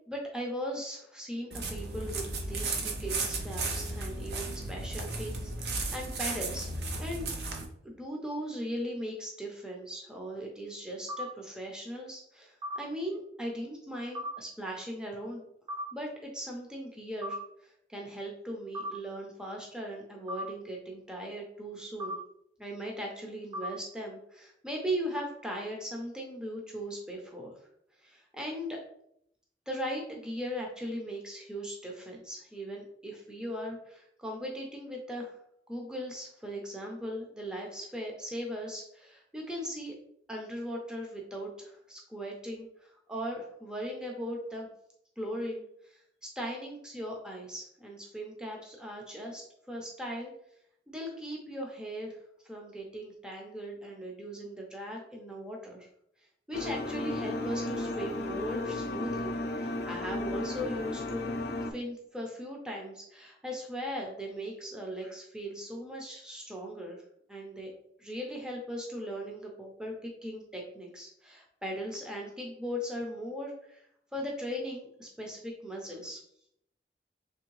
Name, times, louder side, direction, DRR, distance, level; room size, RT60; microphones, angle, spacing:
voice 1, 0.1-7.3 7.8-15.4 15.9-22.2 22.6-27.5 28.0-28.8 29.7-35.4 35.7-39.9 40.3-44.7 45.2-46.0 46.4-49.4 49.7-50.3 50.9-52.2 52.4-55.9 56.5-61.3 61.7-67.0 67.3-67.7 68.0-76.2, equal, 5° right, -1 dB, 0.5 m, -38 dB
sound 1, 1.5-7.7, right 3 dB, 70° right, 0.6 m, -35 dB
sound 2, 11.1-11.2 12.6-12.8 14.1-14.3 15.7-15.8 17.2-17.4 18.7-18.9 20.3-20.4 22.0-22.1 23.5-23.7, equal, 35° right, 0.9 m, -35 dB
sound 3, 56.5-61.7, left 2 dB, 60° left, 0.5 m, -34 dB
3.5 x 3.2 x 3.1 m, 0.73 s
head